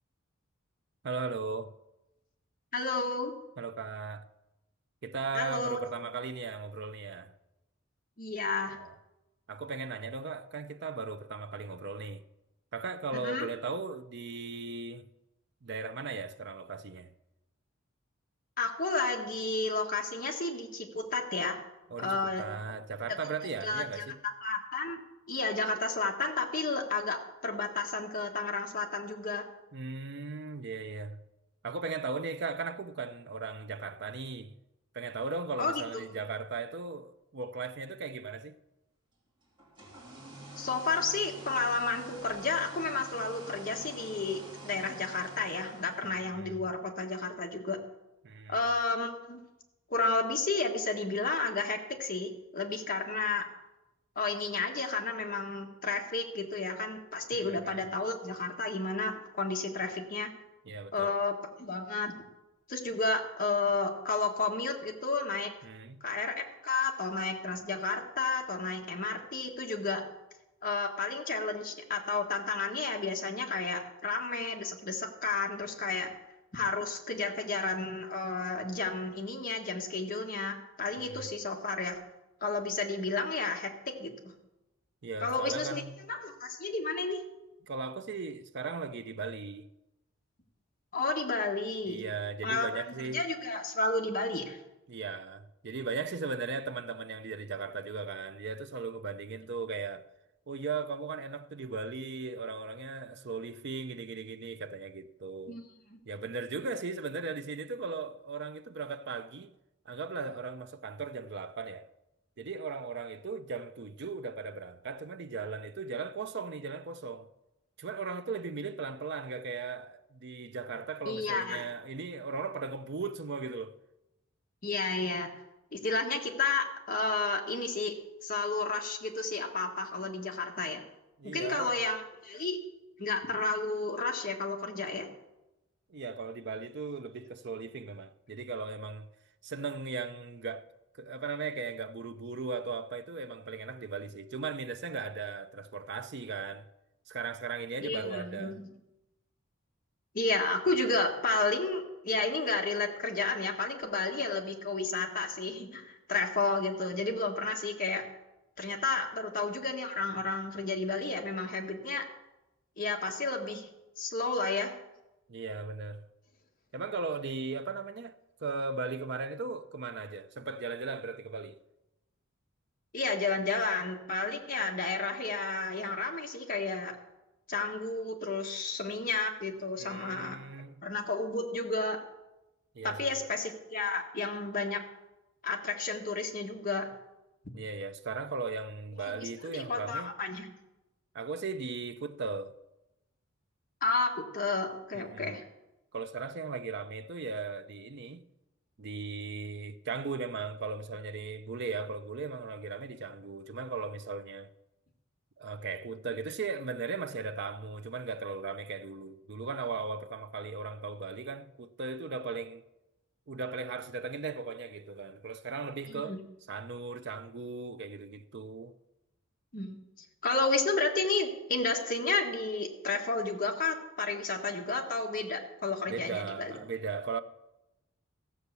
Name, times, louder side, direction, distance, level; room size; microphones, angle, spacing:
voice 1, 1.0-1.7 3.6-4.3 5.0-7.3 8.7-8.9 9.5-12.2 12.7-15.1 15.6-17.1 21.9-24.2 29.7-31.2 31.6-34.5 34.9-38.6 46.0-46.6 48.2-48.6 57.3-57.9 60.7-61.2 65.6-66.0 81.0-81.3 85.0-86.1 87.7-89.7 91.8-93.2 94.9-100.1 100.5-105.6 106.1-109.5 109.9-111.9 112.4-117.3 117.8-123.8 131.2-131.8 135.9-139.1 139.4-140.7 141.0-146.7 147.1-148.6 165.3-166.0 166.7-171.6 179.8-180.8 182.7-183.4 187.5-190.1 191.1-192.6 194.9-195.4 195.9-198.2 198.8-204.5 205.4-212.6 213.3-216.2 216.5-218.8 225.9-227.2, right 4 dB, 60° right, 0.6 m, -37 dB
voice 2, 2.7-3.3 5.3-5.8 8.2-8.8 13.2-13.5 18.6-21.6 22.0-22.4 23.6-24.0 24.4-25.0 25.3-29.4 35.6-35.8 40.6-47.8 48.5-49.4 49.9-53.4 54.1-60.3 60.9-62.1 62.7-65.5 66.0-70.1 70.6-76.1 76.5-82.0 82.4-84.1 85.2-85.8 86.1-87.2 90.9-92.0 92.4-94.6 105.5-106.0 121.0-121.7 124.6-125.3 125.7-127.9 128.2-130.8 131.2-132.6 133.0-135.1 147.8-148.6 150.1-158.0 158.6-162.0 162.8-163.7 164.0-164.7 172.9-176.9 177.5-180.4 180.8-182.0 182.8-184.8 185.4-186.9 189.0-190.5 193.8-195.4 215.9-216.2 219.5-219.8 220.2-226.5, left 3 dB, 45° left, 1.6 m, -32 dB
sound 1, 39.6-46.4, right 2 dB, 25° right, 3.1 m, -48 dB
15.0 x 7.1 x 6.8 m
head